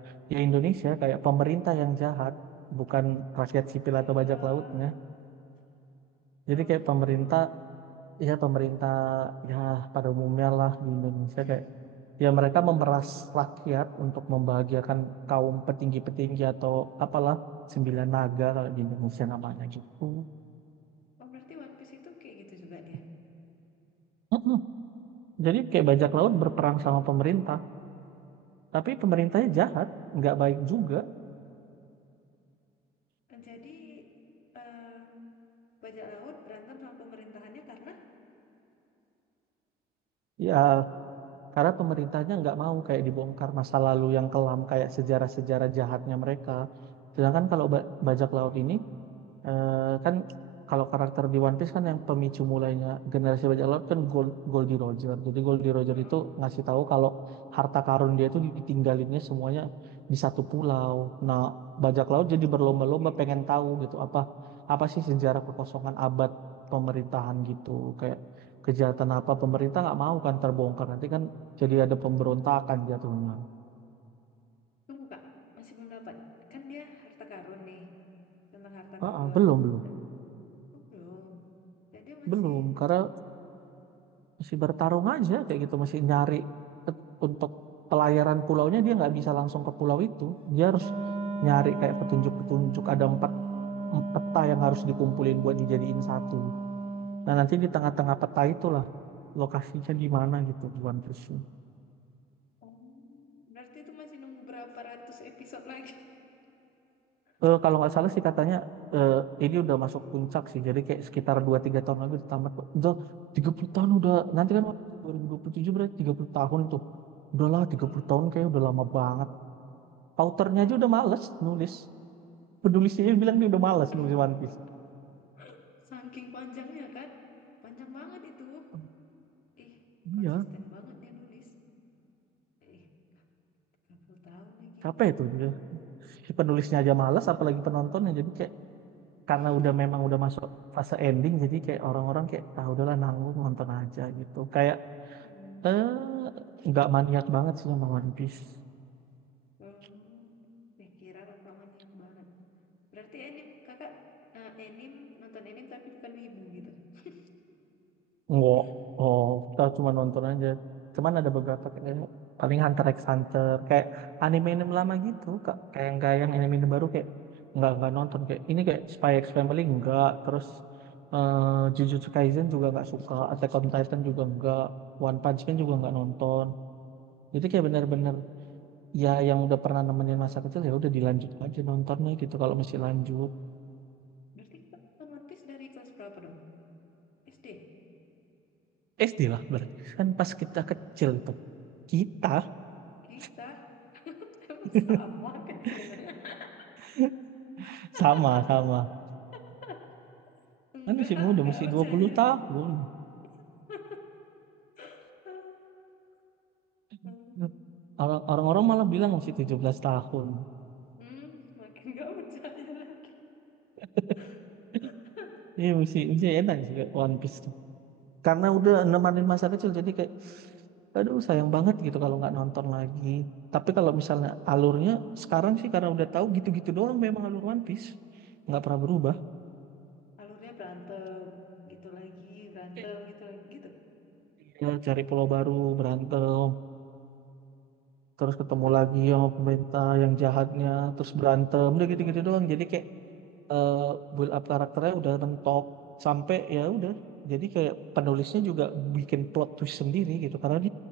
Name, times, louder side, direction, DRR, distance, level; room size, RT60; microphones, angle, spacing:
voice 1, 0.3-2.4 2.7-4.9 6.5-7.5 8.2-11.6 12.2-13.0 13.3-17.4 17.8-20.3 24.3-24.6 25.4-27.6 28.7-31.1 40.4-40.9 41.6-46.7 47.2-48.8 49.4-50.3 50.7-57.1 57.5-59.7 60.1-64.3 64.7-66.3 66.7-68.2 68.6-71.3 71.6-73.4 79.0-79.8 82.3-83.1 84.4-86.5 86.9-87.0 87.2-87.5 87.9-90.9 91.4-93.3 93.9-94.1 94.3-96.5 97.3-98.9 99.3-101.4 107.4-108.7 108.9-113.0 113.4-114.7 115.0-116.8 117.3-119.3 120.2-121.8 122.6-124.5 128.7-128.8 130.1-130.5 134.8-135.8 136.2-138.5 139.3-140.4 140.7-144.8 145.6-146.3 146.6-148.4 158.3-158.7 159.0-160.6 160.9-162.1 162.4-167.1 167.5-170.5 171.1-174.7 175.0-176.5 177.3-178.3 178.9-183.3 189.0-191.3 191.9-192.5 194.7-195.0 197.0-197.1 197.6-198.8 200.9-202.9 207.0-207.5 208.0-210.4 213.8-213.9 215.6-217.4 218.2-220.4 220.9-223.3 223.5-227.9 228.5-229.2 234.6-236.6 238.2-242.8 243.5-245.7 246.0-247.0 247.2-250.7, right 13 dB, 70° right, 15 dB, 0.6 m, -26 dB
voice 2, 4.0-4.9 6.5-7.7 11.4-11.7 12.7-12.8 14.7-15.0 21.2-23.0 26.8-27.0 29.5-29.6 33.3-34.1 34.5-35.2 35.8-38.0 48.3-48.7 55.9-56.2 63.0-63.2 71.6-72.0 74.9-75.3 75.6-76.2 76.5-77.9 78.5-79.9 80.7-81.5 81.9-82.7 97.9-98.4 102.6-106.0 107.3-107.4 113.7-113.9 117.7-118.1 120.6-120.9 123.1-123.2 123.9-124.5 125.4-125.6 125.9-127.2 127.6-128.7 129.6-129.8 130.1-131.5 132.6-132.9 133.9-134.9 139.4-139.8 145.2-146.1 149.6-150.4 150.8-152.3 152.9-154.0 154.3-157.3 158.5-158.7 164.7-164.9 180.1-180.4 184.3-186.4 187.3-187.7 190.7-190.8 193.0-193.7 193.9-196.7 197.9-198.5 199.3-199.8 200.7-202.2 203.7-204.0 204.8-205.6 207.0-207.5 211.0-213.1 214.2-214.4 214.8-215.4 225.9-226.0 230.2-233.8 238.5-238.8 241.9-242.2, left 4 dB, 55° left, 3 dB, 2.3 m, -46 dB
Wind instrument woodwind instrument, 90.8-97.4, right 3 dB, 35° right, 1.0 m, -34 dB
17.5 x 16.5 x 9.8 m, 2.9 s
cardioid pair, 110°, 17 cm